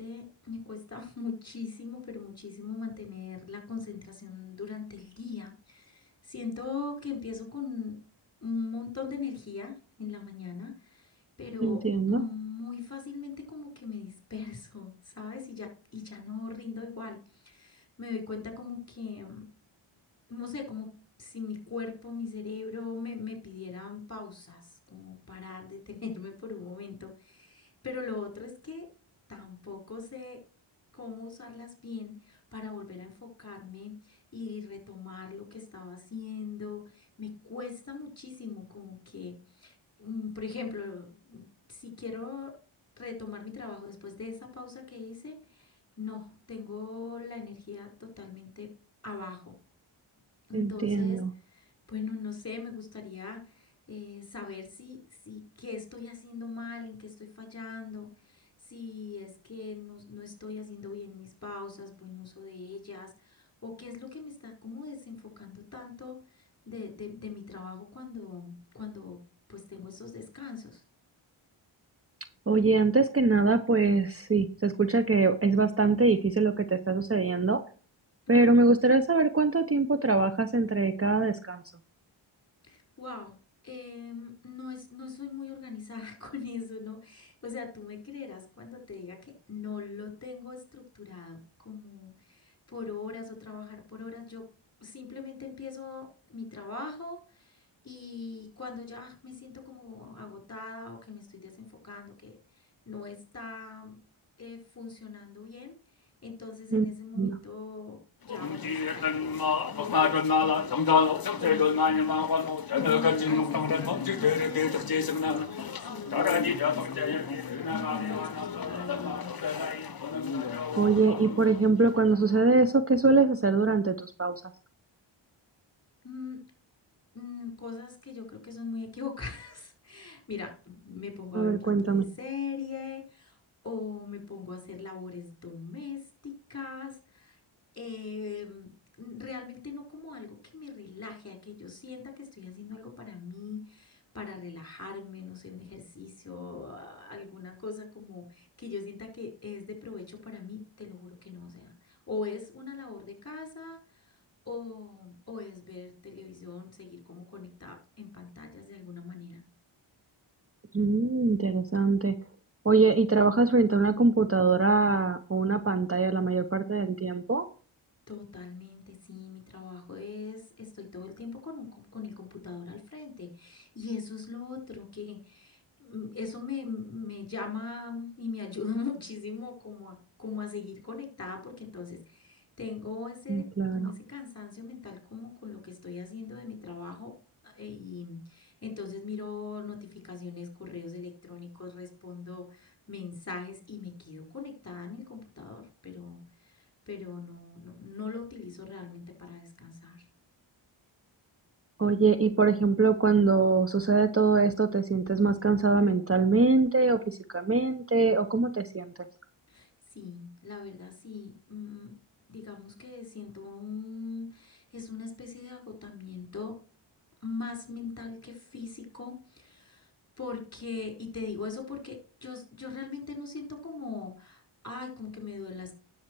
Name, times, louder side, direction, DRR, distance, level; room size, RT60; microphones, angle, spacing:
voice 1, 0.0-8.0 8.4-11.8 12.1-19.4 20.3-20.9 21.2-28.8 29.3-30.4 30.9-41.4 41.7-42.5 43.0-48.7 49.0-49.5 50.5-51.2 51.5-55.0 55.2-69.2 69.5-70.8 82.6-83.4 83.6-94.4 94.8-104.0 104.4-105.7 106.2-108.0 108.2-112.2 112.8-119.3 126.0-126.4 127.1-133.4 133.6-137.4 137.7-138.7 139.0-154.2 154.4-159.4 168.1-183.5 183.7-187.1 187.4-200.1 209.5-209.7 209.9-211.9 212.3-216.5 217.2-219.9 220.2-225.7, left 5 dB, 30° left, 3 dB, 4.8 m, -41 dB
voice 2, 11.6-12.2 50.5-51.3 72.5-77.6 78.3-81.6 106.7-106.9 107.2-107.4 120.7-124.3 131.3-132.1 160.7-162.1 162.6-167.5 183.3-183.9 201.8-208.9, right 3 dB, 30° right, 10 dB, 0.9 m, -24 dB
sound 1, 108.3-122.0, left 6 dB, 45° left, 0.9 m, -28 dB
10.5 x 7.4 x 4.7 m, 0.39 s
cardioid pair, 60°, 50 cm